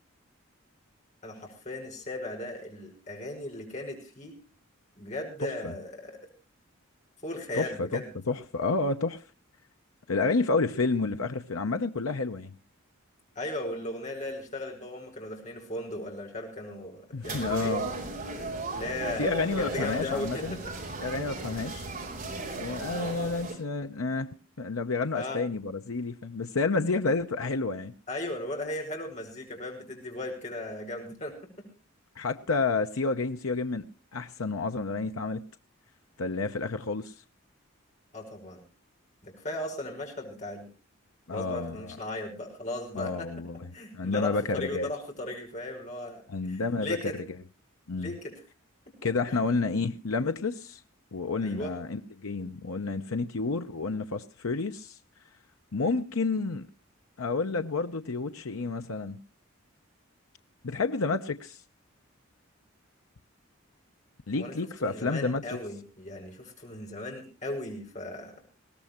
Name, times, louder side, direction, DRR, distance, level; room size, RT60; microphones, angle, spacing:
voice 1, 1.2-4.3 5.0-6.3 7.2-8.1 13.4-17.8 18.2-20.7 25.1-25.4 28.1-31.5 38.1-38.6 39.2-40.7 41.3-43.3 43.7-46.2 46.5-47.2 48.0-48.3 49.3-49.4 51.4-51.8 64.3-68.4, left 1 dB, 35° left, 1 dB, 5.4 m, -37 dB
voice 2, 5.4-5.7 7.5-9.2 10.1-12.5 17.1-17.9 19.2-20.6 21.0-21.9 22.6-24.3 24.6-27.9 32.2-33.8 34.1-35.4 36.2-37.1 41.3-42.0 42.9-43.6 43.9-44.9 46.3-47.2 47.9-48.1 49.0-50.8 51.1-55.0 55.7-56.7 57.2-59.2 60.6-61.6 64.3-65.4, left 3 dB, 85° left, 6 dB, 0.8 m, -30 dB
sound 1, 17.2-23.5, right 2 dB, 40° right, 4.8 m, -36 dB
21.5 x 17.5 x 3.0 m, 0.32 s
head